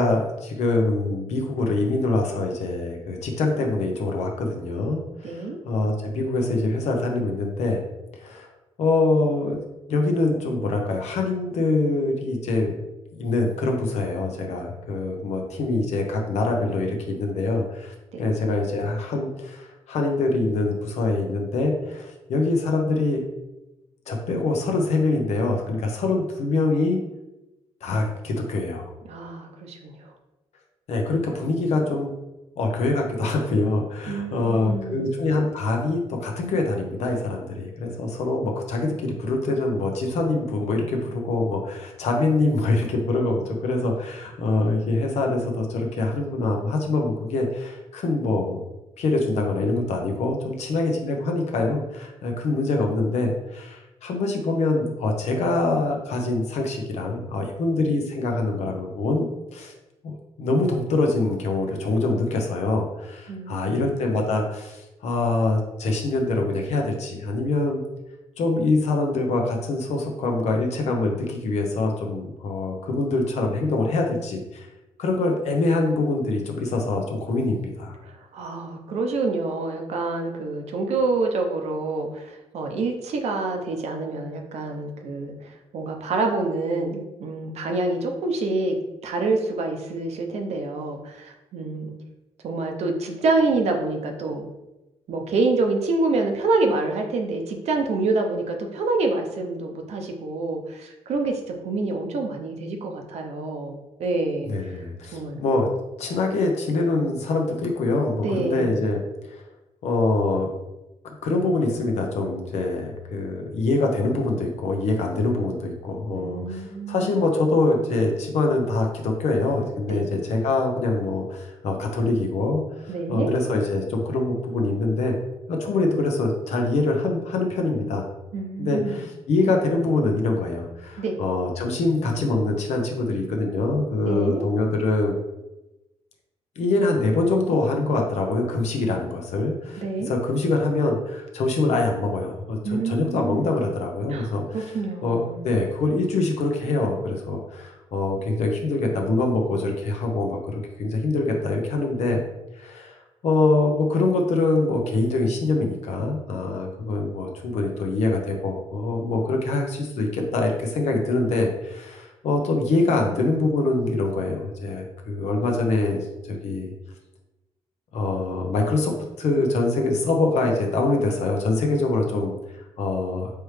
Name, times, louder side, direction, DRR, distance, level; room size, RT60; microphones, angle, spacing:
voice 1, 0.0-7.8 8.2-8.5 8.8-9.6 9.9-12.8 13.2-23.3 24.1-27.0 27.8-28.8 30.9-32.1 32.6-48.6 49.0-59.7 60.0-67.8 68.4-74.7 75.0-78.0 104.4-105.7 106.0-109.0 109.3-109.4 109.8-110.5 111.2-125.2 125.5-128.1 128.6-135.2 136.6-144.8 145.0-150.4 150.8-152.2 152.6-153.0 153.2-166.7 167.9-172.4 172.8-173.3, left 2 dB, 75° left, 2 dB, 0.8 m, -24 dB
voice 2, 5.2-5.6 18.1-18.2 29.1-29.9 34.1-35.1 63.3-64.0 78.3-88.8 89.0-91.9 92.4-94.5 95.1-104.5 105.1-105.4 108.2-108.7 116.1-117.0 119.9-120.1 122.9-123.3 128.3-129.0 131.0-131.2 134.1-134.4 139.8-140.1 142.6-143.4 144.1-145.5, right 3 dB, 70° right, 3 dB, 0.7 m, -27 dB
4.4 x 3.3 x 3.2 m, 1.0 s
cardioid pair, 95°, 11 cm